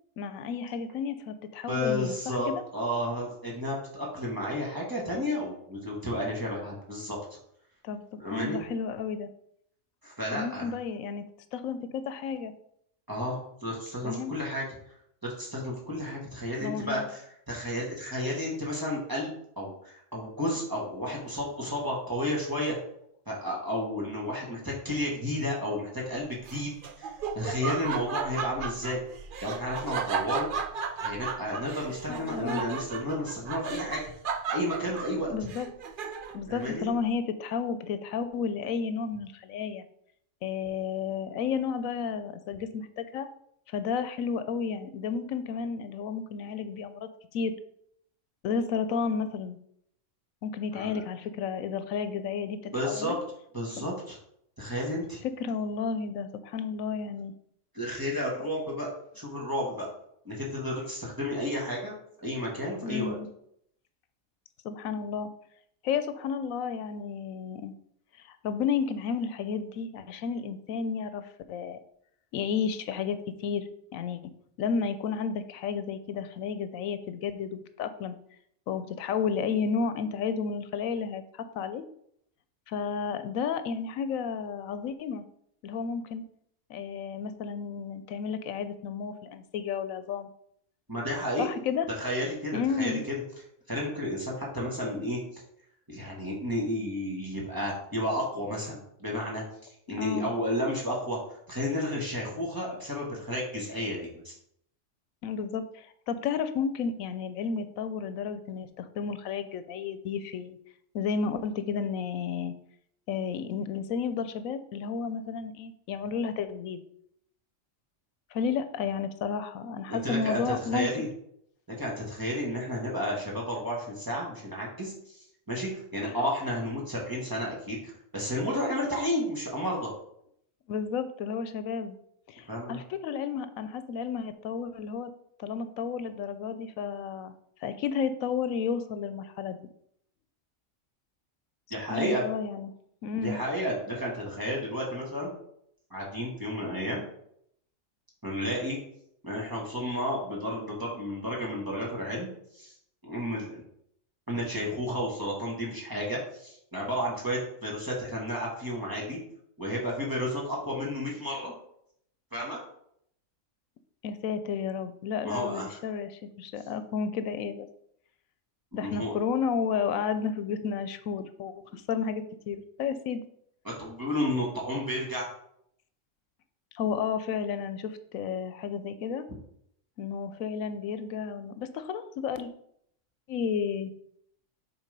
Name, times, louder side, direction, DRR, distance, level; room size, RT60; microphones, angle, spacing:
voice 1, 0.2-2.6 7.8-8.0 8.3-9.3 10.3-11.2 11.5-12.5 14.0-14.3 16.6-17.1 32.1-32.6 35.3-35.7 36.3-39.8 40.4-43.3 43.7-47.5 48.4-49.6 50.4-53.2 53.8-53.9 55.4-57.3 62.8-63.3 64.6-65.3 65.8-67.7 68.2-71.8 72.3-74.2 74.6-78.1 78.7-81.8 82.7-85.2 85.6-86.2 86.7-90.3 91.4-91.9 92.5-93.0 100.0-100.3 105.2-110.6 110.9-112.5 113.1-116.8 118.3-120.9 126.0-126.2 130.7-132.0 132.3-135.1 135.4-137.3 137.6-139.6 141.9-142.7 143.0-143.4 164.0-167.7 168.7-173.2 176.7-179.3 180.0-182.5 183.3-183.9, left 6 dB, 90° left, 11 dB, 1.0 m, -32 dB
voice 2, 1.7-7.2 8.2-8.6 10.0-10.7 13.1-14.9 15.2-17.2 17.5-22.8 23.3-26.7 27.0-29.0 29.4-30.5 31.0-34.0 34.5-35.3 36.5-36.9 50.7-51.0 52.7-53.2 53.5-54.2 54.6-55.2 57.7-58.9 59.1-59.9 60.2-63.1 90.9-91.5 91.9-93.0 93.7-95.4 95.9-104.3 119.9-121.1 121.7-129.9 132.4-132.8 141.7-142.2 143.2-145.3 145.9-147.0 148.2-148.8 149.2-152.3 152.5-152.8 153.0-153.6 154.3-159.2 159.6-161.5 162.3-162.6 165.2-165.8 168.7-169.2 173.6-175.3, equal, 15° right, -4 dB, 2.1 m, -32 dB
Laughter, 26.4-36.5, right 6 dB, 55° right, 0.6 m, -35 dB
7.1 x 4.0 x 5.3 m, 0.70 s
omnidirectional pair, 1.4 m